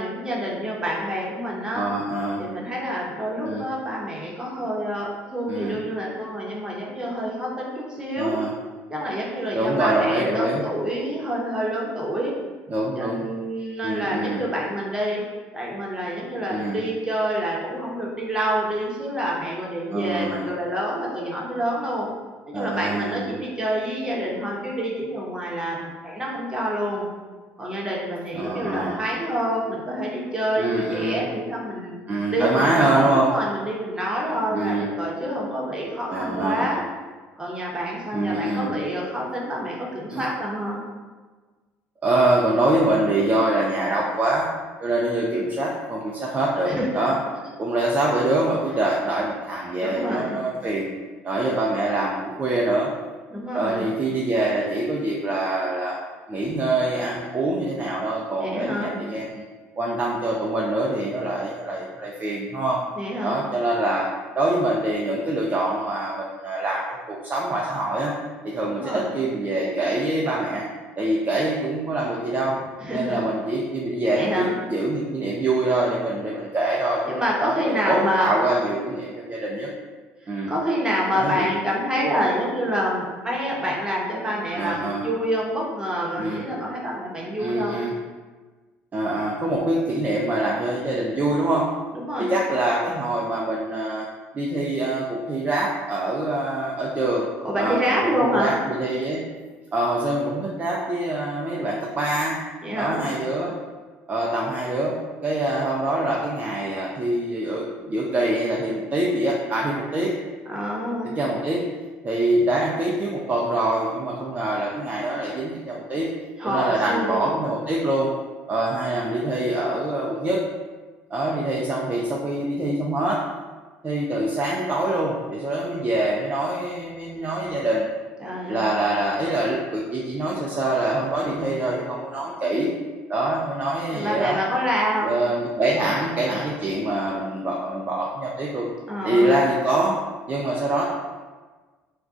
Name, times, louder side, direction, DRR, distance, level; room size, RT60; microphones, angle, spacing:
voice 1, 0.0-1.8 2.4-8.4 8.9-12.3 12.9-15.2 15.5-22.1 22.5-27.1 27.6-31.9 32.3-36.8 37.4-40.8 46.7-47.2 49.8-50.4 53.3-53.9 58.4-59.2 62.9-63.3 68.7-69.1 72.8-73.3 74.1-74.5 77.0-78.3 80.5-87.8 91.9-92.3 97.4-98.5 102.6-103.0 110.5-111.2 116.4-117.2 128.2-128.7 133.9-135.2 138.9-139.4, equal, 15° right, -4 dB, 0.9 m, -27 dB
voice 2, 1.7-2.4 3.4-3.6 5.5-5.8 8.2-8.5 9.5-10.6 12.7-13.3 13.8-14.4 16.5-16.8 19.9-20.5 22.5-23.3 28.3-29.0 30.6-31.3 32.1-33.3 34.5-34.9 36.1-36.7 38.1-38.7 40.1-40.3 42.0-44.5 44.8-47.2 47.6-50.9 51.2-52.9 53.5-56.0 56.3-59.4 59.8-62.8 63.2-64.1 64.4-68.1 68.4-70.6 71.0-72.6 72.9-77.0 77.4-79.7 80.3-80.5 81.1-81.5 84.6-85.0 86.2-86.4 87.4-87.9 88.9-91.7 92.2-94.1 94.3-97.3 97.5-99.2 99.7-102.3 102.8-103.5 104.1-104.9 105.2-110.1 111.0-111.6 112.0-116.1 116.4-118.1 118.5-120.4 121.1-123.2 123.8-127.9 128.5-132.7 133.1-134.4 135.0-138.7 139.0-140.0 140.3-140.8, right 1 dB, 30° right, -3 dB, 0.4 m, -24 dB
2.4 x 2.2 x 3.7 m, 1.4 s
supercardioid pair, 75°, 5 cm